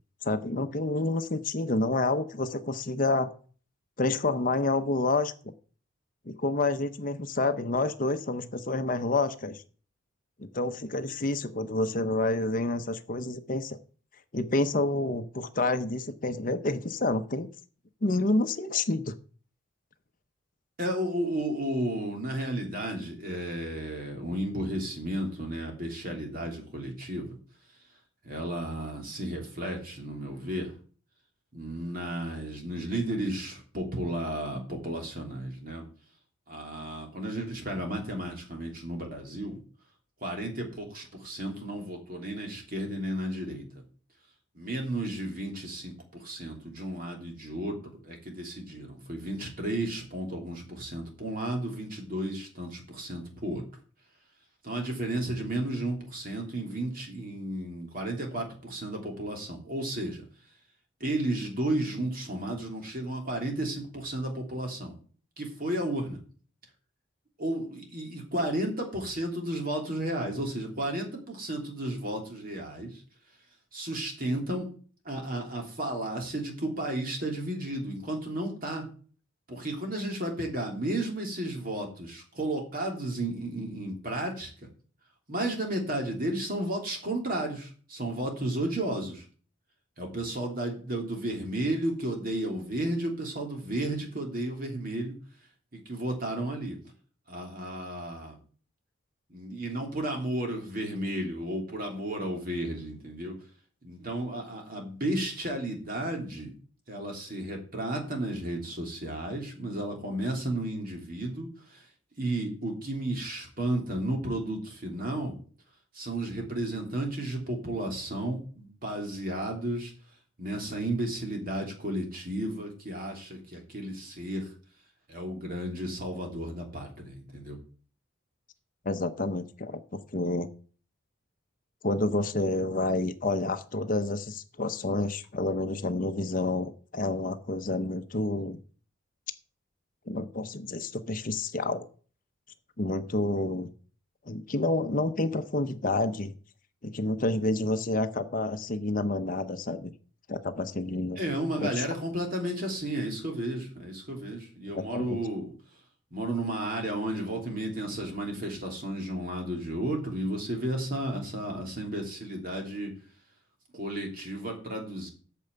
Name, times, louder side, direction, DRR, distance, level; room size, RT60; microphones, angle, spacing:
voice 1, 0.2-3.3 4.0-5.5 6.3-9.6 10.4-13.8 14.3-17.5 18.0-19.1 128.8-130.5 131.8-138.6 140.1-141.9 142.8-143.7 144.3-146.3 146.8-149.9 150.3-151.2 151.6-151.8 154.8-155.2, left 2 dB, 45° left, 9 dB, 0.7 m, -29 dB
voice 2, 20.8-27.4 28.2-30.7 31.5-35.9 36.5-39.6 40.2-43.8 44.5-47.8 48.0-53.6 54.6-60.2 61.0-64.9 65.4-66.2 67.4-73.0 73.7-74.7 75.0-78.9 79.5-84.7 85.3-89.2 90.0-95.1 95.7-96.8 97.3-98.4 99.3-103.4 103.8-106.5 106.9-111.8 112.2-115.3 115.9-119.9 120.4-124.5 125.1-127.6 151.2-155.5 156.1-162.9 163.7-165.1, right 1 dB, 45° right, 2 dB, 3.0 m, -33 dB
8.7 x 6.7 x 8.1 m, 0.42 s
head